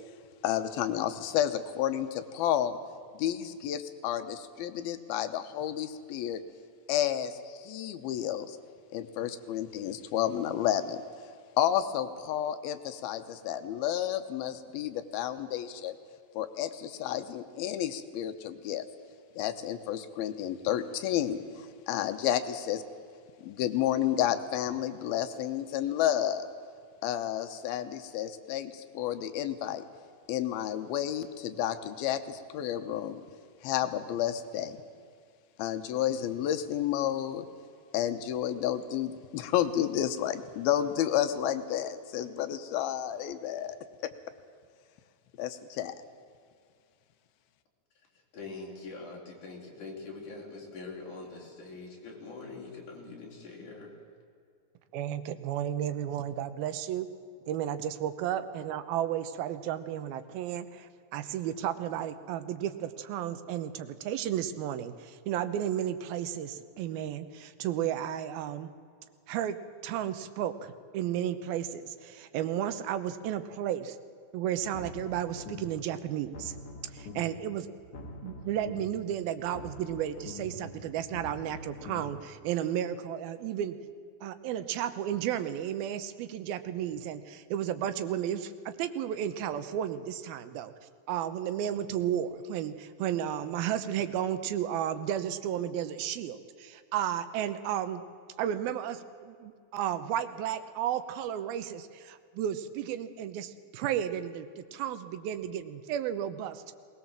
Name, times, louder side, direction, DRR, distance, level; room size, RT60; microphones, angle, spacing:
voice 1, 0.4-2.8 3.1-6.4 6.9-8.6 8.9-11.0 11.6-16.0 16.3-18.8 19.4-22.8 23.4-26.5 27.0-29.8 30.3-33.2 33.6-34.8 35.6-37.5 37.9-43.8 45.4-45.9, left 11 dB, 90° left, 10 dB, 2.9 m, -31 dB
voice 2, 48.3-54.0, left 3 dB, 55° left, -1 dB, 5.0 m, -43 dB
voice 3, 54.9-57.1 57.5-68.7 69.3-74.0 74.3-76.5 76.9-77.7 78.2-83.8 84.2-90.7 91.1-98.0 98.4-106.8, right 10 dB, 85° right, 11 dB, 2.8 m, -33 dB
sound 1, 74.6-75.9 76.2-77.5 77.8-79.1 79.4-82.2, left 2 dB, 35° left, 1.7 m, -45 dB
21.0 x 19.5 x 7.4 m, 2.3 s
omnidirectional pair, 4.2 m